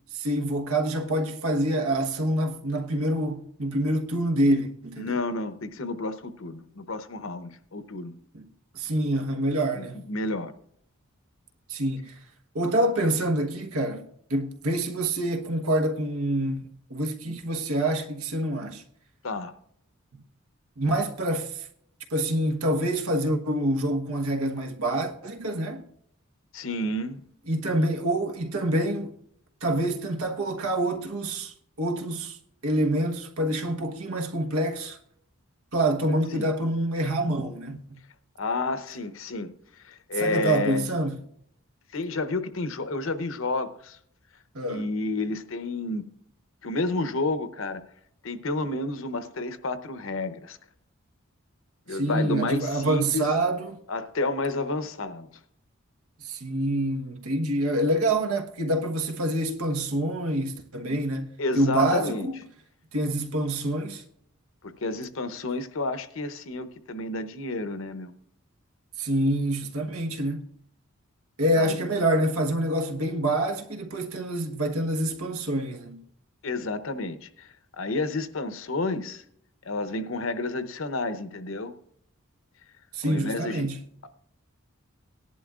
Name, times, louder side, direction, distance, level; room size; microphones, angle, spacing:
voice 1, 0.1-5.1 8.3-8.4 8.7-10.0 11.7-12.1 12.5-18.8 20.1-20.2 20.8-21.7 22.1-25.9 27.5-29.1 29.6-32.4 32.6-35.0 35.7-38.0 40.2-41.2 44.5-44.9 51.9-53.8 56.2-61.3 61.5-62.4 62.9-64.0 69.0-70.5 71.4-76.0 82.9-83.8, right 1 dB, 90° right, 1.3 m, -26 dB
voice 2, 5.0-8.2 9.8-10.5 17.3-17.4 19.2-19.5 26.5-27.2 36.3-36.5 38.4-39.5 39.8-40.8 41.9-44.0 44.7-46.0 46.6-47.8 48.2-50.6 51.9-53.3 53.9-55.3 61.4-62.3 64.6-68.1 71.6-71.8 76.4-79.2 79.6-81.7 83.0-83.7, left 2 dB, 65° left, 0.8 m, -30 dB
18.0 x 11.0 x 2.4 m
head